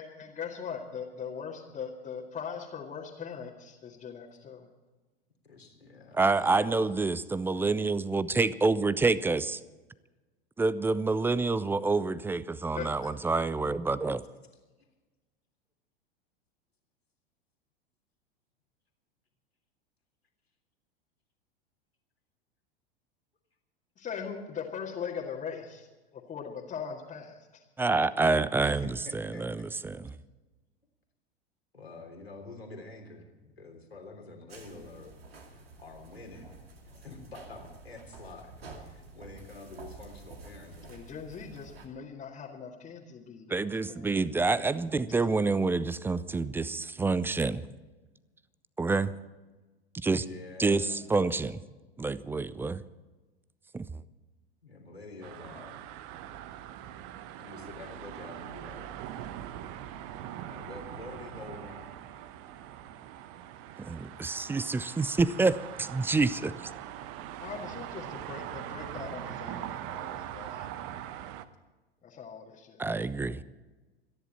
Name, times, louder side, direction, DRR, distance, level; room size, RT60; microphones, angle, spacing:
voice 1, 0.0-4.7 12.7-13.1 24.0-27.7 40.9-44.1 67.4-70.9 72.0-73.1, left 6 dB, 25° left, -3 dB, 2.2 m, -40 dB
voice 2, 5.4-7.0 28.6-29.7 31.7-35.2 35.8-36.6 37.0-40.9 50.1-51.0 54.6-55.8 57.4-58.9 60.4-62.0 63.3-63.5, left 3 dB, 85° left, 2 dB, 3.5 m, -47 dB
voice 3, 6.1-9.6 10.6-14.2 27.8-30.2 43.5-47.7 48.8-49.1 49.9-50.2 50.6-51.6 52.0-52.8 53.7-53.9 63.8-66.5 72.8-73.4, right 3 dB, 5° right, 18 dB, 0.4 m, -28 dB
sound 1, 34.5-41.9, right 3 dB, 75° right, 2.5 m, -49 dB
sound 2, 55.2-71.4, right 11 dB, 40° right, 1.0 m, -42 dB
26.5 x 11.0 x 4.4 m, 1.2 s
figure-of-eight pair, 90°, 30 cm